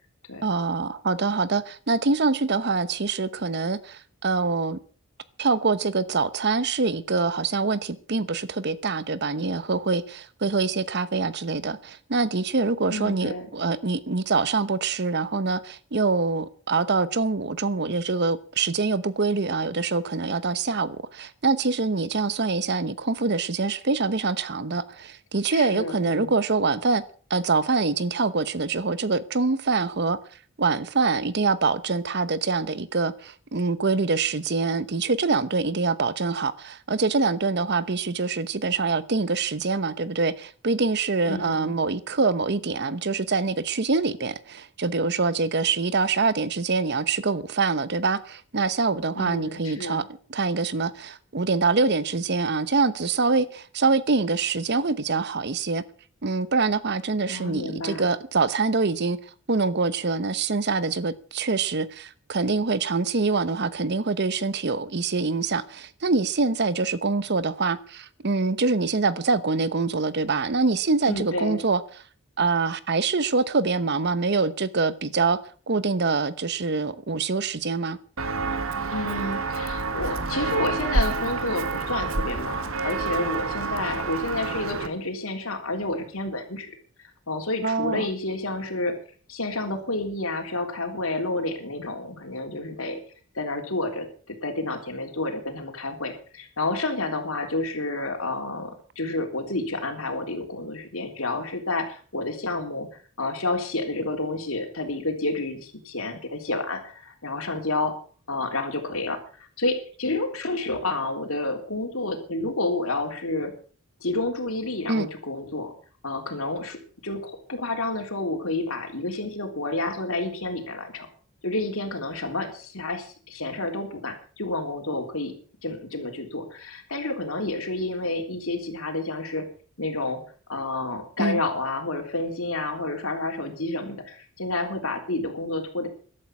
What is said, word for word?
对。哦，好的好的。那听上去的话，其实可能，呃，我跳过这个早餐是一个好像问题并不是特别大，对吧？你也喝会会喝一些咖啡啊之类的。那的确如果说嗯，你对。呃，你你早上不吃，然后呢，又熬到中午，中午又这个时间又不规律啊，有的时候可能要到下午。那其实你这样算一下，你空腹的时间是非常非常长的。的确有可是，能如果嗯。说晚饭呃，早饭已经跳过去了之后，这个中饭和晚饭一定要保证它的这样的一个，嗯，规律的时间。的确这两顿一定要保证好，而且这两顿的话必须就是基本上要定一个时间嘛，对不对？不一定是，呃，嗯。某一刻某一点，就是在那个区间里边。就比如说这个十一到十二点之间你要吃个午饭了，对吧？那下午的话你嗯，可以是。朝看一个什么五点到六点之间啊，这样子稍微稍微定一个时间会比较好一些。嗯，不然的话真的是啊，明白。你这个早餐都已经糊弄过去了，那剩下的这个确实肯定会长期以往的话，肯定会对身体有一些影响。那你现在就是工作的话嗯，就是你现在不在国内工作了，对吧？那你现在这嗯，个工对。作，呃，还是说特别忙吗？没有这个比较固定的就是午休时间吗？嗯，我其实我现在的工作不算特别忙，而且我现在我现在是一个全职线上，而且我是偏文职。呃，所以除了一哦。些像是线上的会议啊，需要开会露脸那种，肯定就是得在那儿坐着，得在电脑前面坐着跟他们开会。然后剩下的话就是，呃，就是我自己去安排我的一个工作时间，只要是在我的项目，呃，需要写的这个东西，它的一个截止日期前给它写完，然后上交，呃，然后就可以了。所以其实说实话啊，我的工作如果我要是集中注意力，然后去嗯。工作，呃，可能是就是不夸张地说，我可以把一个星期的活儿压缩在一天里面完成。就这一天可能什么其它闲闲事儿都不干，就光工作，我可以这么这么去做。但是可能也是因为一些其它的像是那种，呃，干扰嗯。啊，或者分心啊，或者刷刷手机什么的，现在会把自己的工作拖得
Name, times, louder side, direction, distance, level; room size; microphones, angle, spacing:
voice 1, 0.4-4.8 5.4-27.0 27.3-30.2 30.6-50.0 50.3-55.8 56.2-59.2 59.5-71.8 72.4-75.4 75.7-78.0 87.6-88.1 114.9-115.1 131.2-131.4, right 4 dB, 50° right, 0.9 m, -25 dB
voice 2, 12.9-13.5 25.5-26.3 41.3-41.7 49.2-50.0 57.3-58.1 71.1-71.6 78.9-86.7 87.0-88.9 89.3-93.0 93.3-102.9 103.2-108.0 108.3-113.5 114.0-115.7 116.0-121.1 121.4-125.3 125.6-129.5 129.8-130.2 130.5-135.9, left 2 dB, 70° left, 3.5 m, -30 dB
Walk footsteps, 78.2-84.9, right 4 dB, 70° right, 1.5 m, -28 dB
14.5 x 12.0 x 6.0 m
head